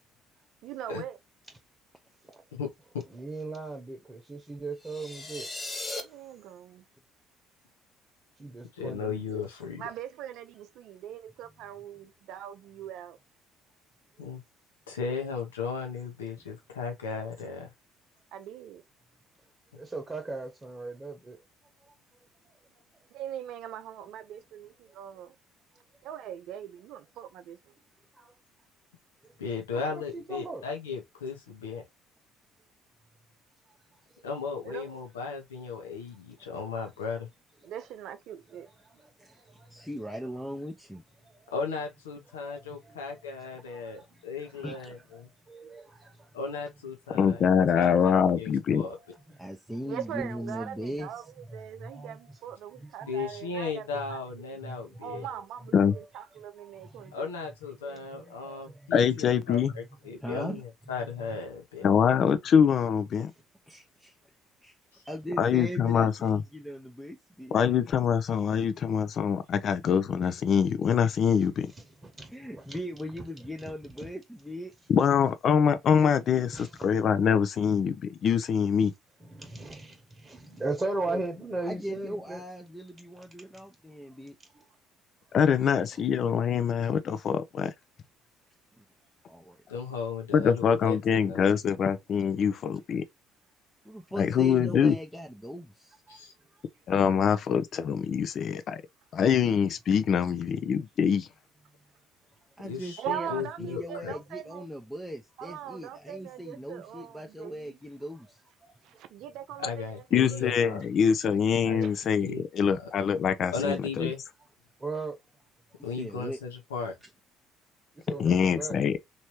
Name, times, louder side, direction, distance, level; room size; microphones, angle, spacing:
voice 1, 0.6-1.2 6.0-6.8 9.8-13.2 18.3-18.8 23.1-25.3 26.0-27.6 34.6-35.0 37.6-38.7 49.8-54.2 55.0-57.3 103.0-104.7 105.4-107.8 108.8-110.0 110.3-110.7 111.8-112.0, right 10 dB, 60° right, 0.5 m, -41 dB
voice 2, 3.1-5.5 5.9-6.2 8.4-9.5 14.2-14.3 19.8-21.4 21.8-21.9 28.1-28.3 29.2-29.3 29.7-30.7 33.7-33.8 38.8-39.9 41.2-41.5 42.4-43.2 43.6-44.9 45.2-46.3 48.8-49.1 49.9-50.0 51.5-52.4 52.7-53.1 54.6-55.4 55.7-56.0 56.6-57.3 57.8-58.9 59.7-59.9 61.0-61.3 71.7-72.8 73.6-74.1 76.5-76.9 79.2-82.4 84.4-84.7 96.1-96.2 96.6-96.7 108.6-108.7 114.8-115.2 117.9-118.7, right 2 dB, 25° right, 1.1 m, -39 dB
sound 1, 4.8-6.0, left 2 dB, 25° left, 1.0 m, -37 dB
voice 3, 8.8-9.8 14.2-14.4 14.9-17.7 29.4-31.8 34.2-37.3 41.5-45.3 46.3-47.5 47.7-49.0 53.1-55.2 57.1-61.9 64.9-65.0 89.7-91.0 91.3-91.4 96.1-96.3 102.6-104.1 109.6-110.8 111.6-111.9 112.2-112.8 113.5-114.2 115.8-116.9, left 5 dB, 85° left, 0.8 m, -36 dB
voice 4, 39.7-41.0 44.6-44.9 49.4-51.2 60.2-60.6 63.7-64.1 64.6-64.8 65.1-67.6 72.3-74.7 81.1-81.2 81.6-84.4 88.8-88.9 89.3-89.6 91.4-91.5 93.8-96.0 102.6-108.4 116.0-116.4, equal, 5° left, 0.6 m, -39 dB
voice 5, 47.1-48.8 55.7-56.0 58.9-59.7 61.8-63.3 65.4-66.4 67.5-71.7 74.9-78.9 85.3-87.7 90.3-93.0 94.2-95.0 96.9-98.8 99.1-101.3 110.1-114.1 118.2-118.9, left 7 dB, 50° left, 0.5 m, -24 dB
3.2 x 2.6 x 3.0 m
hypercardioid pair, 55°, 0 cm